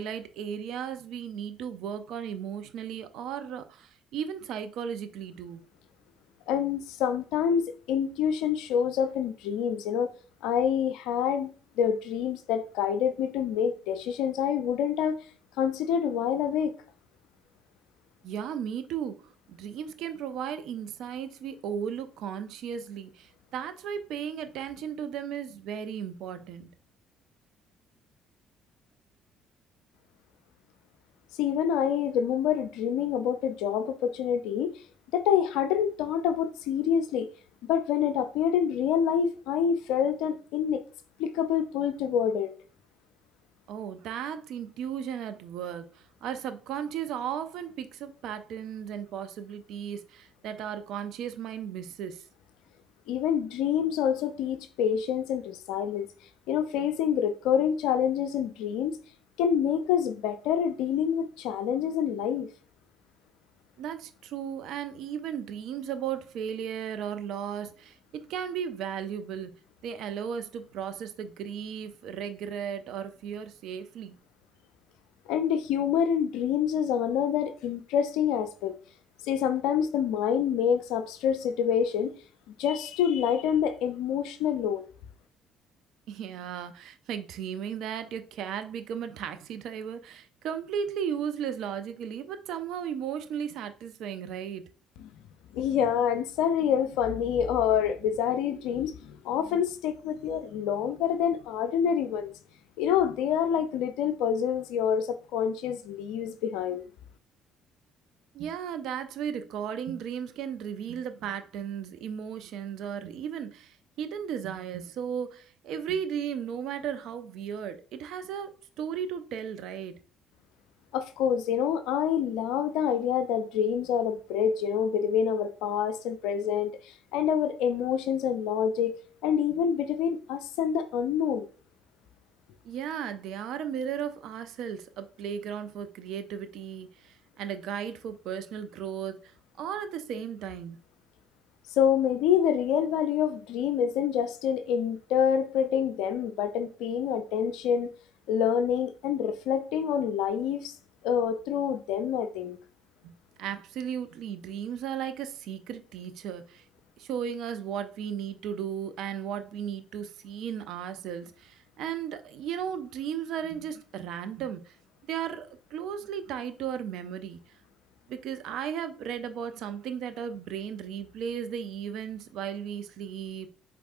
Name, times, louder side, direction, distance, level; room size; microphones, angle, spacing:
voice 1, 0.0-5.6 18.2-26.7 43.7-52.3 63.8-74.2 86.1-94.6 108.3-120.0 132.6-139.3 139.6-140.8 153.0-153.1 153.4-156.6 157.0-164.7 165.1-167.4 168.1-173.5, right 8 dB, 65° right, 0.5 m, -35 dB
voice 2, 6.5-10.1 10.4-11.5 11.8-15.2 15.6-16.7 31.4-34.7 35.1-37.3 37.7-40.8 41.2-42.5 53.1-56.1 56.5-58.9 59.4-62.5 75.3-78.8 79.2-82.1 82.6-84.8 95.5-102.3 102.8-106.8 120.9-131.5 141.7-147.9 148.3-150.7 151.0-152.6, left 8 dB, 70° left, 0.4 m, -27 dB
4.7 x 3.5 x 2.4 m
hypercardioid pair, 50°, 0 cm